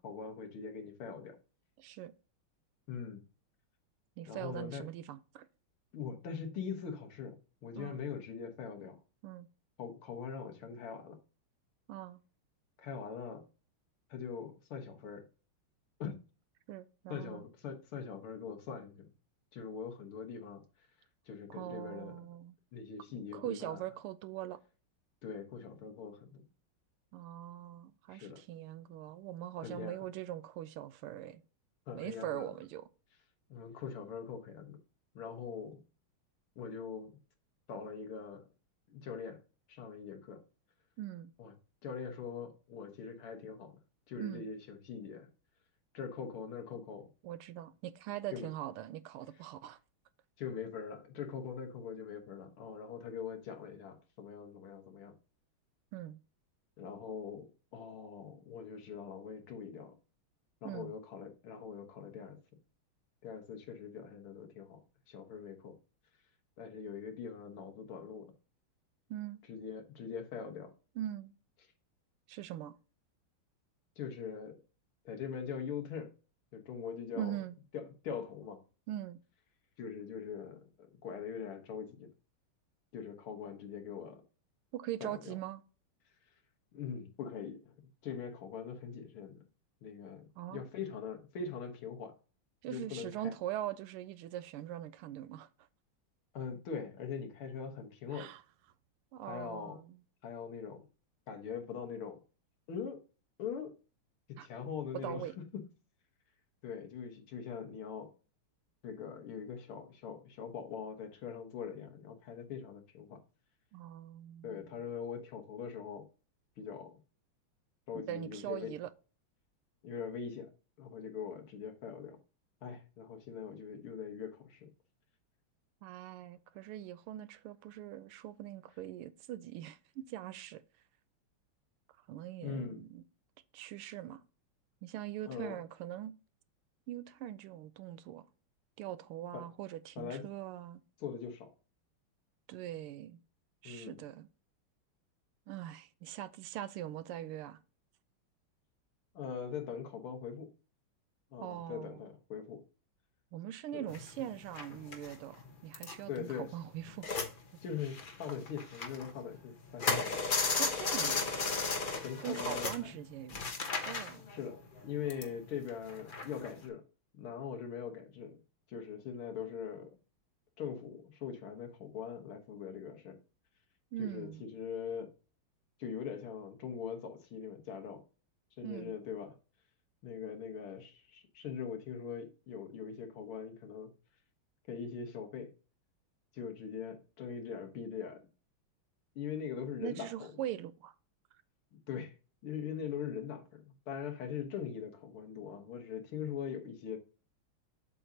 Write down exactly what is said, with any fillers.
考官会直接给你 fail 掉。是嗯，你 然 fail 在后呢，你什么但地方？我但是第一次考试我居然嗯没有直接 fail 掉，嗯考考官让我全开完了，嗯，开完了他就算小分儿，是，然算后呢？小算算小分儿给我算进去了，就是我有很多地方就是跟这边儿的哦，那些细节扣比下来，小分儿扣多了。对，扣小分儿扣了很多。哦，还是的，是挺严格。我们好像没有很严，这种扣小分儿诶，嗯，没分儿我很严格。们就。嗯，扣小分儿扣很严格。然后我就找了一个教练上了一节课，嗯哇，教练说我其实开的挺好的，就是这嗯，些小细节，这儿扣扣那儿扣扣我知道你开的挺就好的，你考的不好。就没分儿了，这儿扣扣那儿扣扣就没分儿了。哦，然后他给我讲了一下怎么样怎么样怎么样，嗯然后哦我就知道了，我也注意掉了。然后我嗯，又考了，然后我又考了第二次，第二次确实表现的都挺好，小分儿没扣，但是有一个地方脑子短路了，嗯直接直接 fail 掉，嗯，是什么？就是在这边叫 U turn，就中国就叫嗯掉掉头嘛，嗯就是就是拐的有点着急了，就是考官直接给我 不可以着 fail 掉。急吗？嗯，不可以，这边考官都很谨慎的，那个要啊，非常的非常的平缓，就就是不能开，始终头要就是一直在旋转着看，对吗？嗯，对，而且你开车要很平稳，还哦，要还要那种感觉不到那种，嗯嗯，就前后的那种，不到位。对，就就像你要这个有一个小小小宝宝在车上坐着一样，你要开的非常的平缓。哦，对，他认为我挑头的时候比较着急，有些但你漂移危了。有点危险，然后就给我直接 fail 掉。哎，然后现在我就又在约考试。哎，可是以后那车不是说不定可以自己驾驶，可能也嗯趋势嘛。你像 U turn，呃，可能 U turn 这种动作，掉头啊，本或者停本来车啊，做的就少。对，是嗯的。哎，你下次下次有没有再约啊？呃，在等考官回复啊，在等他哦，回复。我们是那种线上预约的，你还需要对对，等考官回复。就是发短信，我们这边发短信，发消息，哦，这样的，跟考跟考官直官安排。接约。哦，是的，因为这边儿要改制了，南澳这边要改制，就是现在都是政府授权的考官来负责这个事儿，就是嗯其实就有点像中国早期那种驾照，甚至是嗯对吧？那个那个，甚甚至我听说有有一些考官可能给一些小费，就直接睁一只眼闭一只眼，因为那个都是人那就是打分儿嘛。贿赂啊。对，因为因为那都是人打分儿嘛，当然还是正义的考官多啊。我只是听说有一些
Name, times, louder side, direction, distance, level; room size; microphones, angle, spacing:
voice 1, 0.0-1.4 2.9-3.2 4.3-4.8 5.9-7.4 7.6-9.0 9.8-11.2 12.8-13.4 14.1-15.2 16.0-16.2 17.1-19.1 19.5-20.6 21.3-22.2 22.7-23.8 25.2-26.4 28.1-28.4 29.6-30.0 31.9-32.5 33.5-34.8 35.2-35.8 36.6-37.1 37.7-38.5 38.9-39.4 39.7-40.4 41.4-41.5 41.8-43.7 44.1-45.3 45.9-47.1 48.3-48.5 50.4-55.1 56.8-59.9 60.6-62.4 63.2-64.8 65.1-65.7 66.6-68.3 69.5-70.7 74.0-74.6 75.1-76.1 76.5-77.3 77.7-78.6 79.8-82.1 82.9-84.2 85.0-85.3 86.7-87.7 88.0-89.5 89.8-92.2 92.7-93.3 96.3-98.3 99.3-99.8 100.2-100.8 101.3-102.2 102.7-103.0 103.4-103.7 104.3-105.2 105.5-105.6 106.6-108.1 108.8-113.2 114.4-116.1 116.6-117.0 117.9-118.7 119.8-120.5 120.8-122.2 122.6-124.7 132.4-132.8 135.3-135.6 139.3-139.5 140.0-140.2 141.0-141.5 143.6-144.0 149.1-150.5 151.3-152.6 153.7-153.9 156.1-156.5 157.6-160.2 161.1-161.2 162.0-162.7 164.3-166.8 167.1-168.4 168.7-169.9 170.6-173.2 174.0-175.1 175.8-178.0 178.6-179.3 180.0-183.9 184.7-185.5 186.3-188.2 189.2-190.3 191.9-192.1 192.4-197.0, left 7 dB, 80° left, 2.1 m, -42 dB
voice 2, 1.8-2.1 4.2-5.5 7.8-8.0 9.2-9.5 11.9-12.2 16.7-17.4 21.5-22.5 23.3-24.6 27.1-31.4 31.9-32.9 41.0-41.3 44.2-44.4 47.2-49.8 55.9-56.2 60.6-60.9 69.1-69.4 71.0-71.4 72.3-72.8 77.2-77.5 78.9-79.2 84.7-85.6 90.4-90.6 92.6-95.5 98.1-98.4 99.1-100.0 104.4-104.5 105.0-105.3 113.7-114.8 117.9-118.9 125.8-130.6 132.1-133.0 133.5-134.2 134.8-136.1 136.9-138.2 138.8-140.8 142.5-143.2 143.6-144.3 145.5-147.6 151.4-152.0 153.3-155.4 155.6-157.1 160.5-161.5 162.2-163.5 163.8-164.2 173.9-174.4 178.6-178.9 189.8-190.9, right 12 dB, 85° right, 1.5 m, -42 dB
Office environment, 153.9-157.3 157.6-159.4 159.6-166.6, left 4 dB, 45° left, 0.6 m, -35 dB
7.7 x 6.5 x 2.8 m
omnidirectional pair, 2.4 m